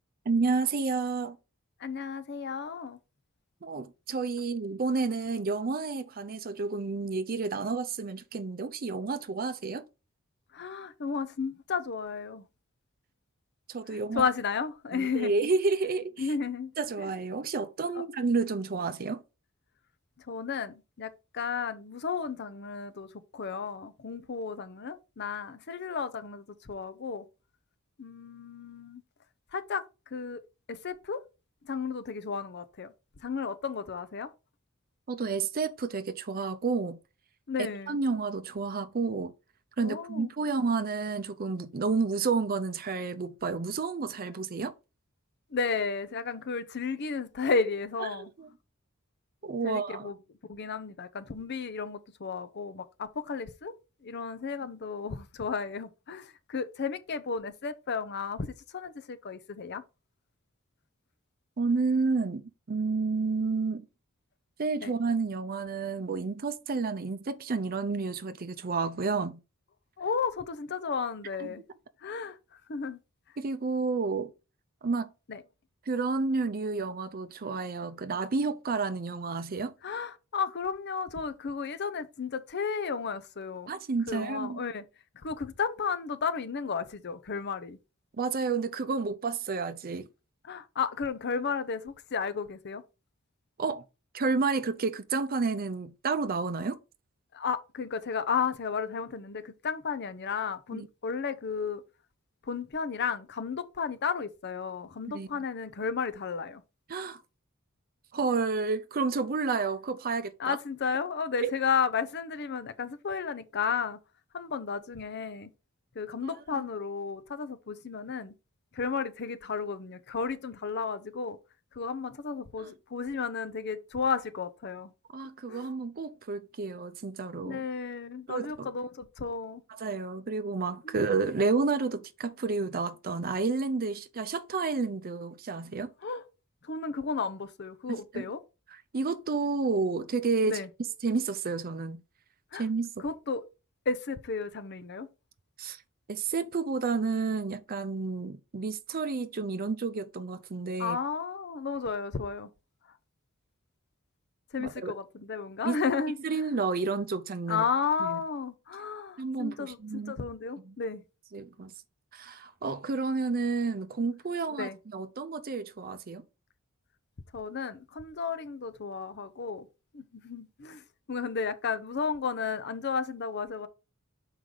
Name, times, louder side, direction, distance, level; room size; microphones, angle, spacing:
voice 1, 0.3-1.4 3.6-9.8 13.7-14.2 14.9-16.3 16.8-19.2 35.1-37.0 37.9-39.3 39.8-44.7 48.0-48.1 48.4-48.5 49.4-50.1 61.6-63.9 64.6-69.4 71.4-71.5 73.4-74.3 74.8-75.1 75.9-79.7 83.7-84.6 88.2-90.1 93.6-93.8 94.1-96.8 100.7-100.9 105.1-105.3 106.9-107.2 108.1-110.6 111.4-111.5 116.2-116.6 122.6-122.7 125.1-127.6 128.3-128.7 129.8-135.9 137.9-138.2 138.9-140.6 141.0-142.0 142.5-143.0 145.6-145.8 146.1-151.0 154.6-154.9 155.6-155.8 156.2-157.6 158.0-158.2 159.2-160.1 160.7-160.8 161.3-161.7 162.1-166.2, right 4 dB, 45° right, 0.5 m, -30 dB
voice 2, 1.8-3.0 10.5-12.5 13.9-15.4 16.2-16.7 17.0-17.1 17.9-18.0 20.2-27.2 28.0-29.0 29.5-29.8 30.1-30.4 30.7-31.2 31.6-32.9 33.2-34.3 37.5-38.0 39.8-40.3 45.5-48.3 49.6-50.2 50.5-53.7 54.0-59.8 64.8-65.0 70.0-71.6 72.0-72.4 72.7-73.0 75.3-75.4 79.8-83.7 84.1-84.8 85.1-87.8 90.4-92.8 97.3-101.8 102.4-106.6 110.4-114.0 114.3-115.5 115.9-118.3 118.7-121.4 121.7-124.9 125.5-125.7 127.4-129.6 130.8-131.1 136.0-136.2 136.6-138.4 140.4-140.7 142.5-142.7 143.0-143.5 143.9-145.1 150.8-152.5 154.5-156.2 157.5-159.8 160.1-161.0 164.5-164.8 167.3-169.7 169.9-173.7, left 5 dB, 55° left, 0.6 m, -33 dB
6.5 x 4.8 x 3.9 m
head